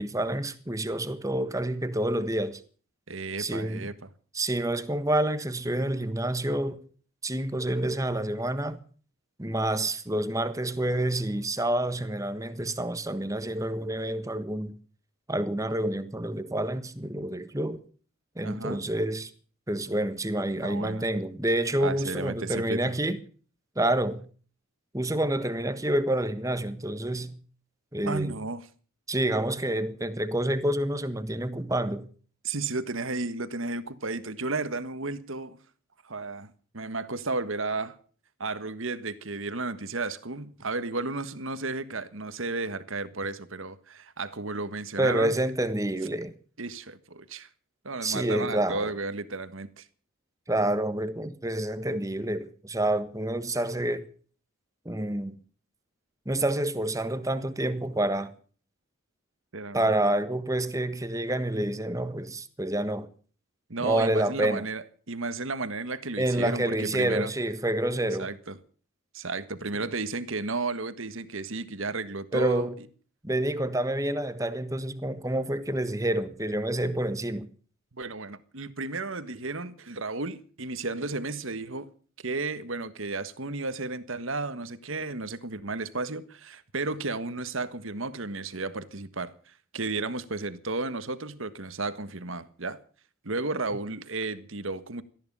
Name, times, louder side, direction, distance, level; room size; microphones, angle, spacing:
voice 1, 0.0-2.6 3.4-3.9 4.3-6.8 7.2-8.8 9.4-14.7 15.3-17.8 18.4-19.3 19.7-23.2 23.7-24.2 24.9-27.4 27.9-28.3 29.1-32.1 45.0-46.3 48.0-48.9 50.5-54.1 54.8-55.4 56.2-58.3 59.7-63.1 63.8-64.6 66.2-68.3 69.7-69.8 72.3-72.8 73.2-77.5, right 1 dB, 15° right, 1.4 m, -28 dB
voice 2, 3.1-4.1 18.4-18.8 20.6-21.1 21.8-22.8 28.1-28.7 32.4-35.6 36.0-38.0 38.4-45.3 46.6-47.5 47.8-49.8 59.5-60.0 63.7-67.3 68.2-68.6 69.1-72.7 77.9-81.9 82.2-92.8 93.2-95.0, right 3 dB, 70° right, 1.5 m, -33 dB
18.5 x 14.0 x 5.5 m
head